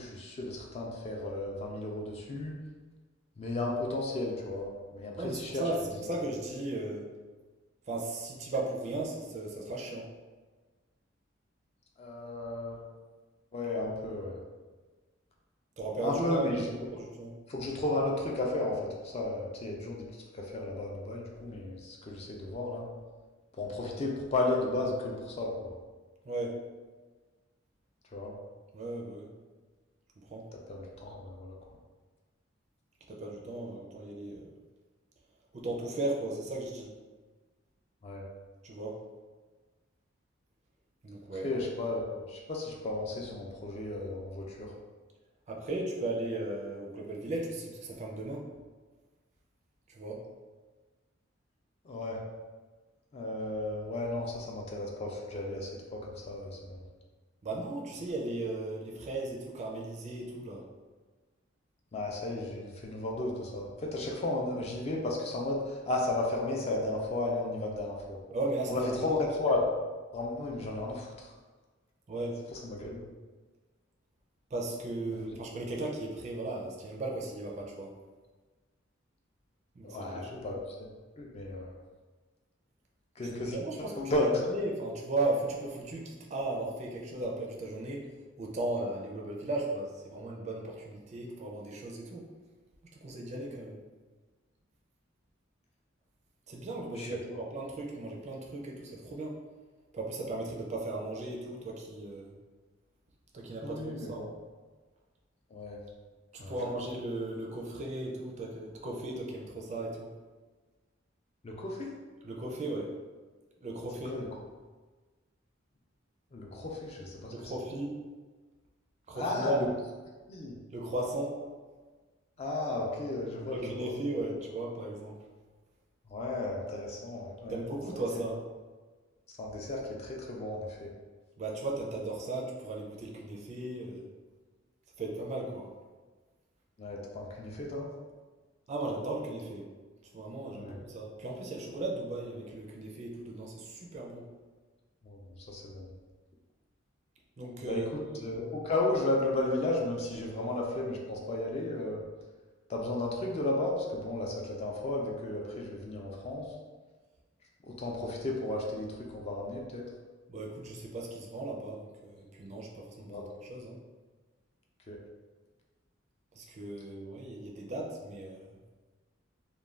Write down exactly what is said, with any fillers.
Je suis sûr et certain de faire euh, vingt mille euros dessus, mais il y a un potentiel, tu vois. Mais après, Ouais, si c'est je pour cherche, ça, c'est pour ça que je dis, euh, enfin, si tu vas pour rien, ça, ça- ça sera chiant. euh, ouais, un peu, ouais. T'auras Un perdu peu, quoi, mais il faut, justement. faut que je trouve un autre truc à faire en fait. Pour ça, euh, tu sais, il y a toujours des petits trucs à faire là-bas à Dubaï, du coup, mais c'est ce que j'essaie de voir là. Pour en profiter, pour pas aller de base que pour ça, quoi. Ouais, Tu vois, ouais, ouais, ouais, je comprends. t'as perdu du temps, mais voilà quoi. Quitte à perdre du temps, autant y aller, euh, autant tout faire, quoi, c'est ça que je dis, Ouais. tu vois. Donc, ouais. Après, je sais pas, je sais pas si je peux avancer sur mon projet euh, en voiture. Après, tu peux aller euh, au Global Village aussi, parce que ça ferme demain, tu vois. Ouais. Euh, ouais, non, ça, ça m'intéresse pas. Je suis déjà allé assez de fois comme ça, ouais, c'est bon. Bah non, tu sais, il y a les, euh, les fraises et tout, caramélisées et tout, là. Bah, ça y est, j'ai fait une overdose de ça. En fait, à chaque fois, on- j'y vais parce que c'est en mode, ah, ça va fermer, c'est la dernière fois, allez, on y va la dernière fois. Ah ouais, mais là, On ça l'a fait ferme trop demain. fois, là. Vraiment, mais j'en ai rien à foutre. C'est Ouais, pour ça ma gueule. parce que enfin, je connais quelqu'un qui est prêt, voilà, à se tirer une balle, quoi, s'il n'y va pas, tu vois. Donc, Ouais, je sais pas, tu sais. Mais, euh, qu'est-ce que c'est? Justement, je pense que tu vas Bah, y aller. Enfin, tu vois, foutu pour foutu, quitte à avoir fait quelque chose après toute ta journée, autant euh, aller au Global Village, quoi. C'est vraiment une bonne opportunité pour avoir des choses et tout. Je te conseille d'y aller quand même. C'est bien, le Global je Village, tu sais. peux avoir plein de trucs, manger plein de trucs et tout, c'est trop bien. Puis en plus, ça permettrait de ne pas faire à manger et tout, toi qui, euh, toi qui n'as pas trop Oui, ça. mais bon. Ouais. Tu Ouais, pourras je- manger le, le coffret et tout, t'as- le coffret, toi qui aimes trop ça et tout. Le coffee? Le coffret, ouais. Le C'est quoi crofet. le co? Le crofet, je sais pas ce Le que c'est. crofi. Ah, le Crofi. crofet. Le croissant. Ah, ok, je vois, Le je vois. kunafi, ouais, tu vois, par exemple. Ouais, intéressant. Ouais, T'aimes ouais, beaucoup, c'est vrai toi, que c'est ça. c'est un dessert qui est très très bon en effet. Bah, tu vois, t'a- t'adores ça, tu pourras aller goûter le kunafi. euh, Ça peut être pas mal, quoi. Ouais, t'as pas un cunéfé toi? Ah, moi, j'adore le kunafi. Tu vois, vraiment, j'aime beaucoup Ouais. ça. Puis en plus, il y a le chocolat de Dubaï avec le kunafi et tout dedans, c'est super bon. Bon, ça c'est bon. Donc, Bah euh, écoute, euh, au cas où je vais à Global Village, même si j'ai vraiment la flemme et je pense pas y aller, euh, t'as besoin d'un truc de là-bas? Parce que bon, là ça va être la dernière fois, vu que après je vais venir en France. Autant en profiter pour acheter des trucs qu'on va ramener peut-être. bah écoute, je sais pas ce qui se vend là-bas. Donc, euh, et puis non, j'ai pas forcément besoin de quelque chose, hein. Ok. Parce que, ouais, il y, a il y a des dates, mais euh,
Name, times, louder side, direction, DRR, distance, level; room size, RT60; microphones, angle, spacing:
voice 1, 0.0-2.6 3.4-5.6 12.0-12.8 13.5-14.4 16.0-16.6 17.5-22.9 23.5-25.7 28.1-28.3 30.7-31.5 38.0-38.2 41.3-44.7 51.8-52.2 53.1-56.8 61.9-68.2 68.7-69.6 70.1-71.3 72.5-73.1 75.1-75.3 79.8-80.9 81.2-81.8 83.2-84.4 96.9-97.4 103.6-104.3 105.5-105.8 106.4-106.5 111.4-111.9 114.0-114.3 116.3-117.5 119.1-119.7 120.3-120.6 122.4-124.0 126.1-127.6 127.9-128.0 129.4-130.9 136.8-137.9 140.5-140.8 145.0-145.2 145.5-145.9 147.6-152.0 152.7-156.5 157.6-159.8 163.1-163.2 164.9-165.0, left 2 dB, 30° left, -1 dB, 0.3 m, -34 dB
voice 2, 5.2-5.8 6.0-7.1 7.9-10.1 13.8-13.9 15.8-17.3 26.2-26.6 28.7-29.3 30.3-30.5 33.1-34.5 35.5-36.9 38.6-39.0 41.0-41.5 45.5-48.5 49.9-50.2 57.4-60.6 68.3-69.2 72.1-72.4 74.5-77.9 79.8-80.5 83.2-83.9 84.2-88.0 88.4-92.3 93.0-93.8 96.5-99.3 99.9-102.3 103.3-104.2 106.3-110.1 112.2-112.9 113.6-114.1 117.3-118.0 119.1-119.6 120.7-121.4 123.5-125.2 127.5-128.4 131.4-134.1 135.0-135.7 138.7-139.7 140.1-144.2 147.4-148.4 160.3-163.8 166.3-168.5, right 2 dB, 35° right, -1 dB, 0.4 m, -36 dB
2.4 x 2.1 x 3.1 m, 1.3 s
head